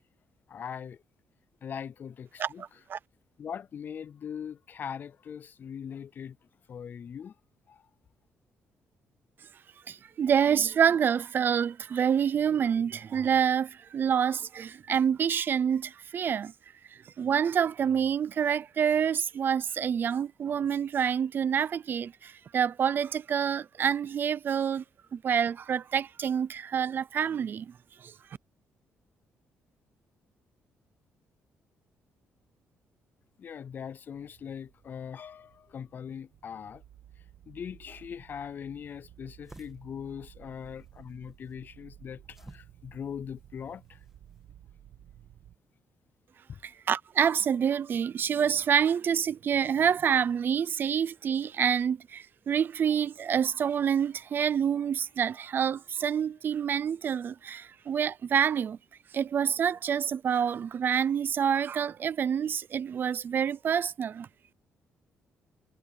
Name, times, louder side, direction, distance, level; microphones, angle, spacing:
voice 1, 0.5-1.0 1.6-2.6 3.4-6.4 6.7-7.3 7.7-7.8 33.4-36.8 37.5-44.0 46.5-46.6, left 7 dB, 40° left, 0.4 m, -41 dB
voice 2, 2.4-3.0 9.9-16.5 17.2-24.8 25.1-27.7 28.0-28.1 46.6-58.8 59.1-64.3, right 8 dB, 45° right, 0.5 m, -27 dB
sound 1, 34.1-45.6, right 11 dB, 70° right, 1.5 m, -55 dB
sound 2, 39.3-44.5, right 1 dB, 5° right, 1.8 m, -58 dB
sound 3, 54.0-59.8, left 10 dB, 65° left, 7.8 m, -70 dB
cardioid pair, 145°, 5 cm